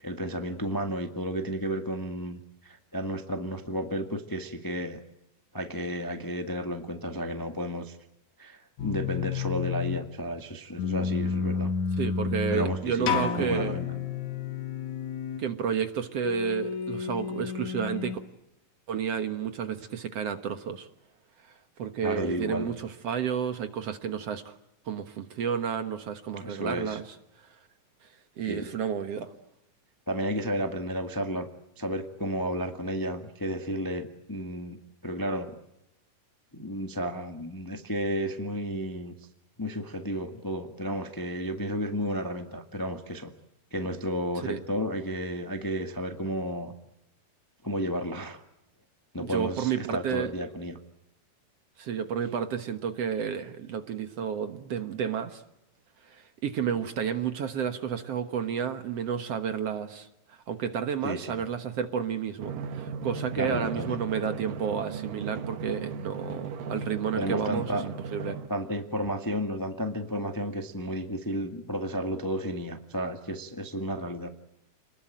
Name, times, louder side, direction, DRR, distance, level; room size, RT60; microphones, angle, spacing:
voice 1, 0.0-5.0 5.5-8.0 8.4-11.7 12.5-13.8 22.0-22.7 26.4-27.0 28.4-28.7 30.1-31.5 31.8-35.5 36.5-39.1 39.6-43.3 43.7-46.7 47.6-48.4 49.1-50.8 61.0-61.4 63.4-64.0 67.1-67.9 68.5-74.3, equal, 25° left, 5 dB, 0.4 m, -32 dB
sound 1, 8.8-10.1 10.8-12.9 13.5-15.5 16.2-18.2, left 6 dB, 60° left, 2.6 m, -31 dB
voice 2, 12.0-13.8 15.4-18.2 18.9-20.9 21.8-24.5 24.9-27.0 28.4-29.3 44.5-44.6 49.2-50.3 51.8-55.4 56.1-60.1 60.5-68.4, right 7 dB, 55° right, 9 dB, 1.9 m, -31 dB
sound 2, 13.1-14.9, left 5 dB, 80° left, 3.5 m, -31 dB
Drum, 62.4-68.5, right 5 dB, 75° right, 3.1 m, -36 dB
30.0 x 20.5 x 9.2 m, 0.87 s
omnidirectional pair, 4.0 m